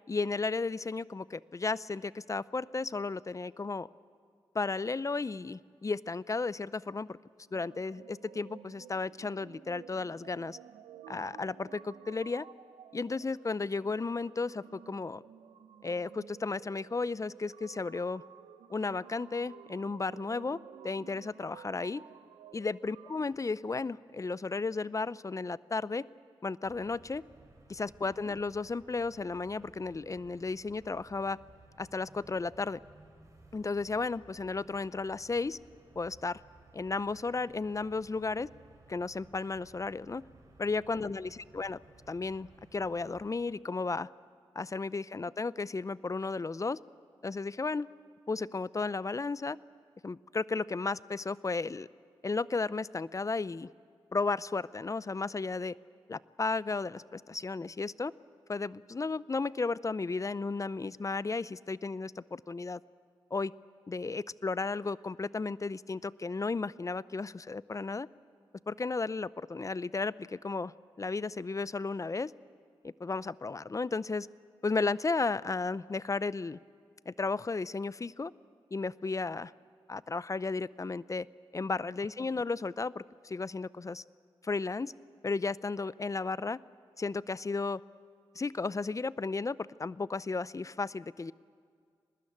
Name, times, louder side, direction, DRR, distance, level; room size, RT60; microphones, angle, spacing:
voice 1, 0.1-3.9 4.5-7.2 7.5-10.6 11.1-12.5 12.9-15.2 15.8-18.2 18.7-20.6 20.8-22.0 22.5-26.1 26.4-27.2 27.7-31.4 31.8-32.8 33.5-35.6 36.0-36.4 36.7-38.5 38.9-40.2 40.6-41.8 42.1-44.1 44.6-46.8 47.2-47.9 48.3-49.6 50.0-51.9 52.2-53.7 54.1-55.8 56.1-58.1 58.5-62.8 63.3-63.5 63.9-68.1 68.7-70.7 71.0-72.3 72.8-74.3 74.6-76.6 77.1-78.3 78.7-79.5 79.9-81.3 81.5-84.0 84.4-84.9 85.2-86.6 87.0-87.8 88.4-91.3, left 3 dB, 35° left, 19 dB, 0.6 m, -34 dB
sound 1, 7.5-23.2, right 9 dB, 90° right, 0.8 m, -54 dB
sound 2, 26.6-43.3, right 2 dB, 35° right, 6.4 m, -59 dB
24.0 x 20.0 x 8.7 m, 2.1 s
supercardioid pair, 45°, 10 cm